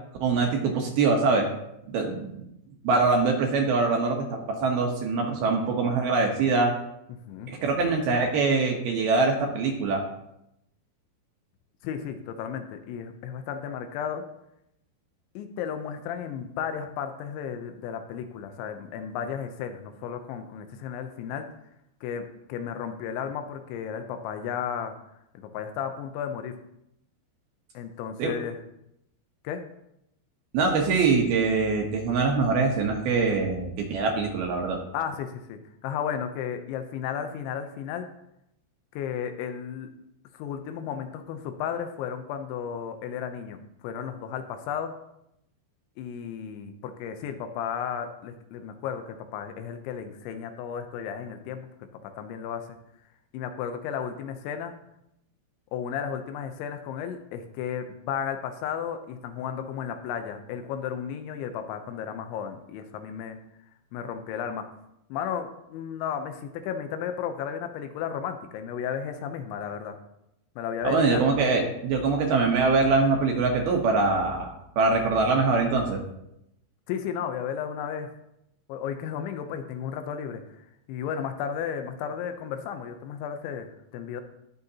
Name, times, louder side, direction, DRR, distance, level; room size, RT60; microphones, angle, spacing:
voice 1, 0.2-1.5 1.9-2.3 2.8-6.7 7.5-10.0 28.2-28.3 30.5-34.8 70.8-74.5 74.8-76.0, right 4 dB, 70° right, 1 dB, 2.7 m, -23 dB
voice 2, 11.8-14.3 15.4-21.5 22.0-25.0 25.4-26.6 27.7-28.6 29.4-29.6 34.9-38.1 38.9-39.9 40.3-43.6 43.8-44.9 46.0-51.7 52.0-52.8 53.3-54.7 55.7-63.4 63.9-64.7 65.1-70.0 70.6-71.2 76.9-78.1 78.7-80.4 80.9-84.2, left 8 dB, 85° left, 7 dB, 3.1 m, -34 dB
19.0 x 6.6 x 2.9 m, 0.81 s
omnidirectional pair, 5.3 m